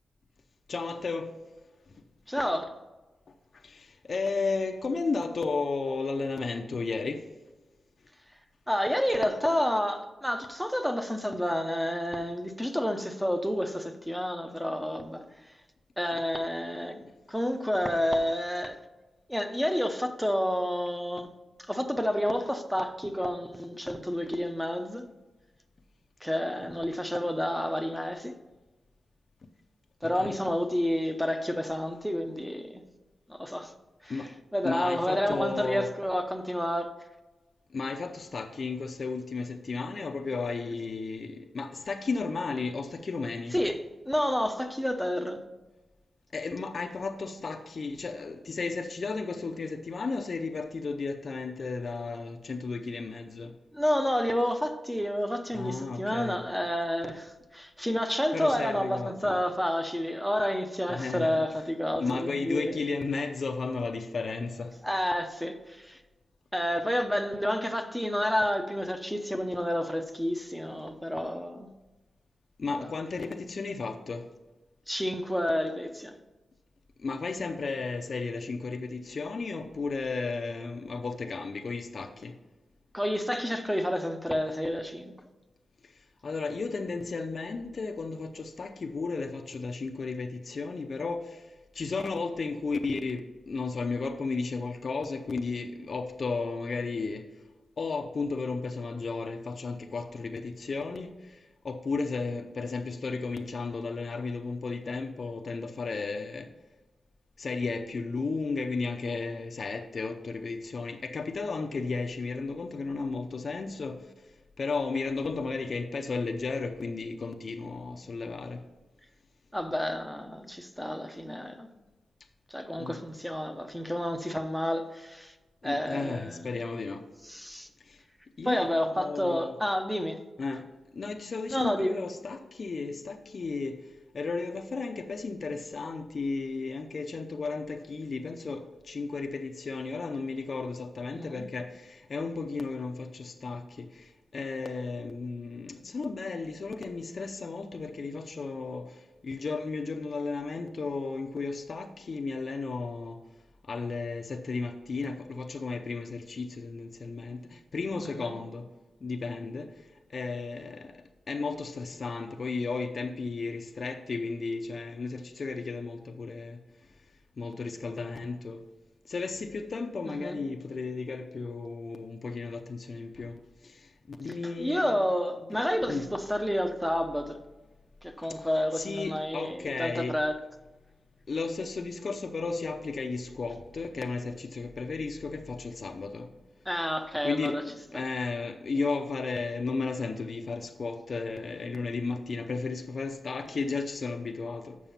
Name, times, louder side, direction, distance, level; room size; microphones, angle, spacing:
voice 1, 0.7-1.3 3.3-7.3 30.2-30.4 34.1-34.3 34.6-35.9 37.7-43.5 46.3-53.5 55.5-56.4 58.3-59.4 60.9-61.4 62.0-64.7 72.6-74.3 77.0-82.4 85.8-97.3 97.8-106.5 107.4-114.3 114.6-118.6 122.8-123.0 125.6-127.1 127.8-128.0 128.4-129.5 130.4-133.9 134.1-153.2 153.6-158.7 159.0-166.6 167.4-168.6 169.0-174.9 175.4-175.6 175.9-176.1 178.2-178.4 178.7-180.2 181.3-186.3 187.2-194.8, left 4 dB, 50° left, 0.6 m, -34 dB
voice 2, 2.3-2.7 8.7-15.2 16.0-18.8 19.3-21.3 21.7-25.0 26.2-28.3 30.0-32.8 33.3-33.7 34.0-36.9 43.5-45.4 53.7-62.8 64.8-66.0 66.5-71.7 72.7-72.9 74.9-76.2 82.9-85.1 119.5-121.7 122.5-125.3 125.6-126.5 127.3-127.7 128.4-130.2 131.5-132.0 141.1-141.5 158.0-158.4 170.1-170.4 174.4-177.4 178.0-180.4 186.7-187.6 187.9-188.0, equal, ahead, 0.8 m, -30 dB
7.3 x 6.1 x 5.6 m
wide cardioid pair, 115°, 0 cm